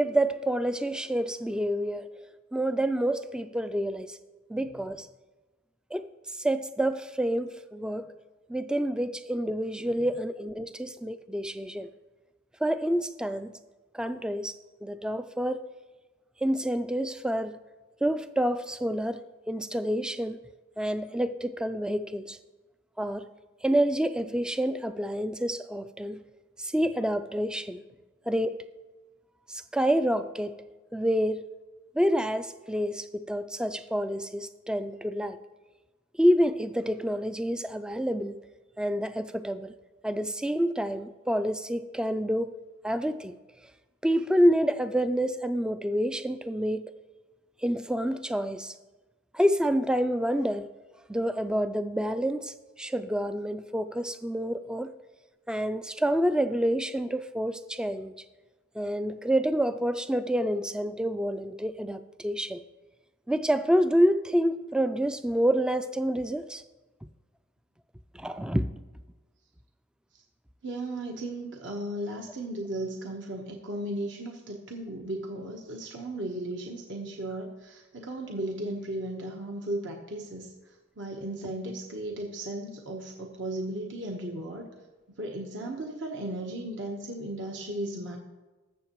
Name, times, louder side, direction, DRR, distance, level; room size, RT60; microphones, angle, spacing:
voice 1, 0.0-2.1 2.5-4.2 4.5-5.1 5.9-8.0 8.5-11.9 12.6-13.5 13.9-14.5 14.8-15.6 16.4-17.6 18.0-19.2 19.5-20.4 20.8-22.4 23.0-23.2 23.6-26.2 26.6-27.8 28.3-28.6 29.5-30.6 30.9-31.4 31.9-35.4 36.2-38.4 38.8-39.7 40.0-42.5 42.8-43.4 44.0-46.9 47.6-48.7 49.3-50.7 51.1-54.9 55.5-58.1 58.8-62.6 63.3-66.6 67.0-67.1 68.1-68.7, equal, 5° right, 11 dB, 0.3 m, -28 dB
voice 2, 70.6-80.5 81.0-84.7 85.2-88.2, right 1 dB, 65° right, 0 dB, 1.1 m, -36 dB
21.0 x 7.2 x 3.0 m, 1.2 s
head